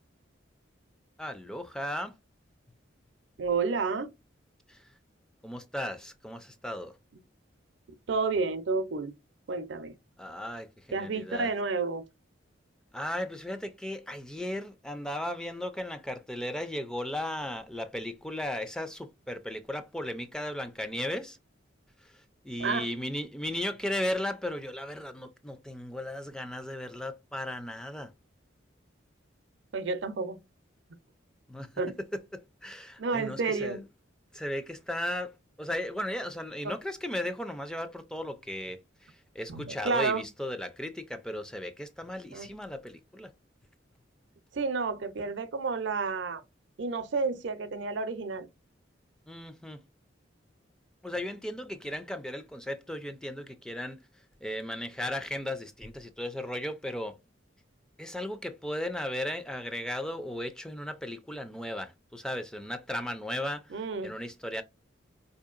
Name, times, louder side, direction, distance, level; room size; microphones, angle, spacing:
voice 1, 1.2-2.1 4.7-4.9 5.4-7.0 10.2-11.5 12.9-21.4 22.0-28.1 31.5-31.7 32.3-33.8 34.3-43.3 49.3-49.8 51.0-54.0 54.4-57.1 58.0-64.6, left 1 dB, 5° left, 0.3 m, -36 dB
voice 2, 3.4-4.1 8.1-9.1 9.5-9.9 10.9-12.0 22.6-22.9 29.7-30.4 31.8-32.0 33.0-33.8 36.6-36.7 39.5-40.2 42.3-42.5 44.5-46.4 46.8-48.5 63.7-64.1, right 4 dB, 70° right, 0.5 m, -30 dB
4.3 x 2.7 x 2.4 m
head